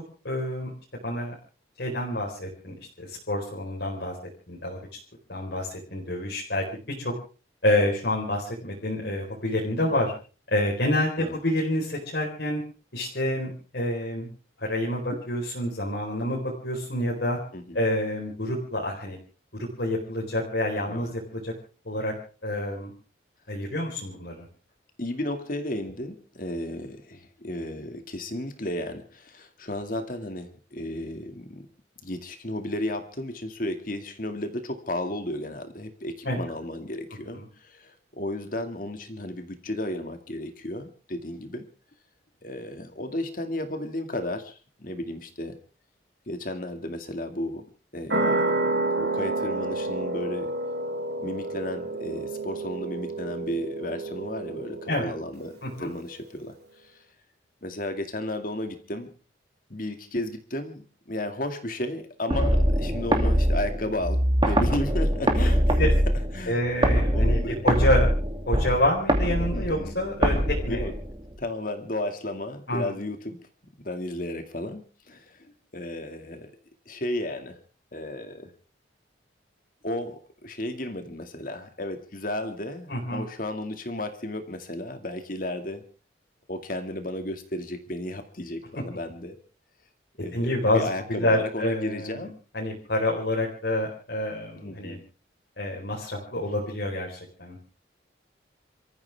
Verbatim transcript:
Emm, işte, bana şeyden bahsettin, işte, spor salonundan bahsettin, dalgıçlıktan bahsettin, dövüş, belki birçok, eee, şu an bahsetmediğin, eee, hobilerin de var. Eee, genelde hobilerini seçerken, işte, emm, paraya mı bakıyorsun, zamanına mı bakıyorsun ya Hı da, hı. eee, grupla, ah, hani, grupla yapılacak veya yalnız yapılacak olarak, emm, ayırıyor musun bunları? İyi bir noktaya değindin. Eee, eee, kesinlikle yani. Şu an zaten, hani, emm, yetişkin hobileri yaptığım için sürekli yetişkin hobileri de çok pahalı oluyor genelde. Hep ekipman Evet. alman Hı gerekiyor. hı. O yüzden onun için, hani, bir bütçe de ayırmak gerekiyor dediğin gibi. Eee, o da, işte, hani, yapabildiğim kadar, ne bileyim, işte, geçenlerde mesela bu, eee, bu kaya tırmanışının böyle mimiklenen, eee, spor salonunda mimiklenen bir versiyonu var ya, böyle kapalı Evet. alanda Hı hı. tırmanış yapıyorlar. Mesela geçenlerde ona gittim. bir iki kez gittim. Yani hoş bir şey ama şimdi onu, işte, ayakkabı al, ne bileyim. Bir de, eee, hani, Onun bir bir hoca hoca var mıydı Hı yanında hı. yoksa, eee, tek mi? Yok, tamamen doğaçlama, biraz Hımm. YouTube'dan izleyerek falan. Eee, şey yani, eee, o şeye girmedim mesela. Evet, güzeldi Hı ama hı. şu an onun için vaktim yok mesela. Belki ileride o kendini bana gösterecek, "Beni yap." diyecek bana. Ben de, Dediğin gibi eee, bir bazı ayakkabı hobiler, alarak ona gireceğim. emm, hani, para olarak da, Hı emm, hı. hani, eee, masraflı olabiliyor gerçekten.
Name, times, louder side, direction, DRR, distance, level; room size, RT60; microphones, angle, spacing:
voice 1, 0.2-0.7 1.0-1.3 1.8-4.1 4.5-4.8 5.3-7.1 7.6-10.1 10.5-12.6 12.9-14.3 14.6-17.4 17.7-19.2 19.5-21.5 21.8-22.1 22.4-22.9 23.5-24.5 36.2-36.4 37.4-37.5 54.9-55.1 55.6-55.9 65.8-66.0 66.5-68.1 68.5-70.9 72.7-72.9 82.9-83.2 90.3-92.3 92.5-95.0 95.6-97.6, left 1 dB, 60° left, -3 dB, 4.4 m, -28 dB
voice 2, 25.0-31.7 32.0-41.6 42.4-45.6 46.3-47.6 47.9-48.5 49.0-50.5 51.2-56.5 56.8-57.0 57.6-59.1 59.7-65.8 66.3-66.6 67.1-67.6 69.5-69.9 70.7-70.9 71.4-73.4 73.8-76.5 76.9-77.6 77.9-78.5 79.8-85.8 86.5-89.4 90.2-92.4 94.6-95.0, left 1 dB, 45° left, 6 dB, 2.2 m, -33 dB
sound 1, 48.1-55.3, right 2 dB, 60° right, 4.9 m, -29 dB
sound 2, 62.3-71.4, equal, 25° right, 2.6 m, -23 dB
28.5 x 14.5 x 3.5 m, 0.36 s
head